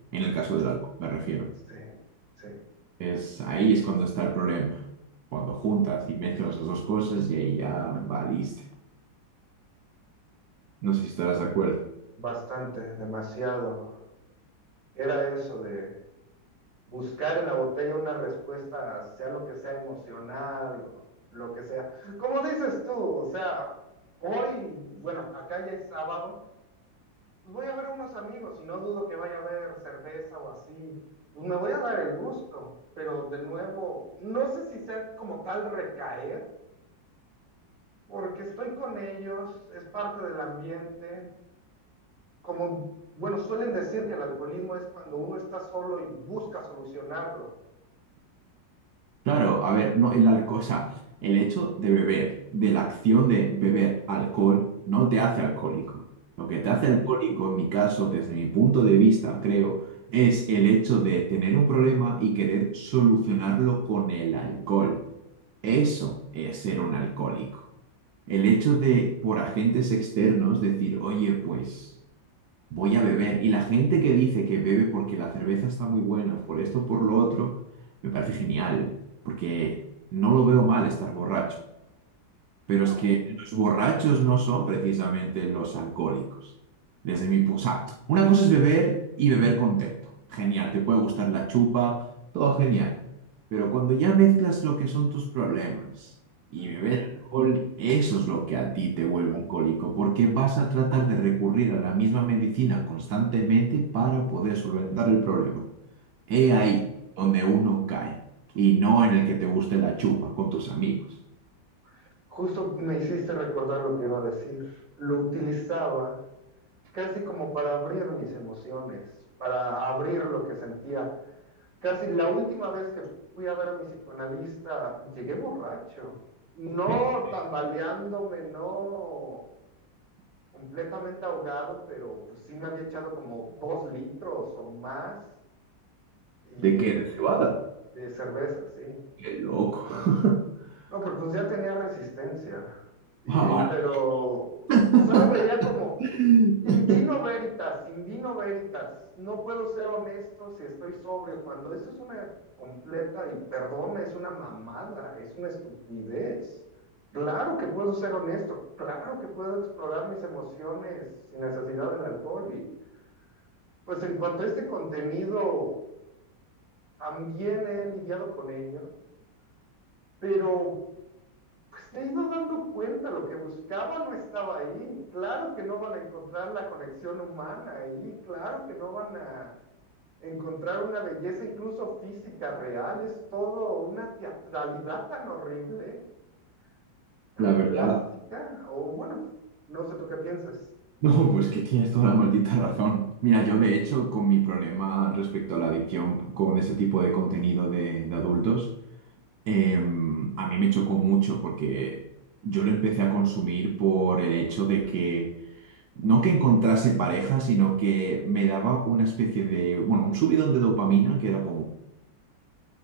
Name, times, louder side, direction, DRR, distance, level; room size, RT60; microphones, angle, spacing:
voice 1, 0.1-1.5 3.0-4.8 5.3-8.6 10.8-11.9 49.3-56.0 56.4-65.0 65.6-67.7 68.3-71.9 72.7-77.5 78.0-79.0 79.3-79.8 80.1-81.6 82.7-86.5 87.0-92.0 92.3-93.0 93.5-96.1 96.5-105.6 106.3-106.9 107.2-108.2 108.5-111.0 126.9-127.0 136.6-137.6 139.2-140.8 143.3-143.7 144.7-145.4 146.0-147.0 187.4-188.0 191.0-198.7 199.5-202.0 202.4-211.6, right 6 dB, 65° right, 1 dB, 1.0 m, -24 dB
voice 2, 12.2-13.9 14.9-16.0 16.9-21.0 21.3-23.7 24.2-26.3 27.4-31.0 31.3-32.7 33.0-36.4 38.1-41.3 42.4-42.9 43.1-47.5 56.6-56.7 82.8-83.1 96.5-97.0 112.3-116.2 116.9-119.0 119.4-121.1 121.8-123.1 123.3-126.2 126.5-129.4 130.5-132.2 132.5-135.2 136.4-137.0 137.9-139.0 140.9-142.9 143.2-144.6 145.0-145.9 146.7-148.9 149.1-152.3 152.6-156.6 157.1-162.7 163.9-165.8 167.0-168.9 170.2-170.8 171.7-179.5 180.2-186.0 187.4-187.9 188.3-189.2 189.7-190.6, right 2 dB, 45° right, -4 dB, 3.0 m, -32 dB
9.4 x 4.7 x 2.3 m, 0.90 s
omnidirectional pair, 2.0 m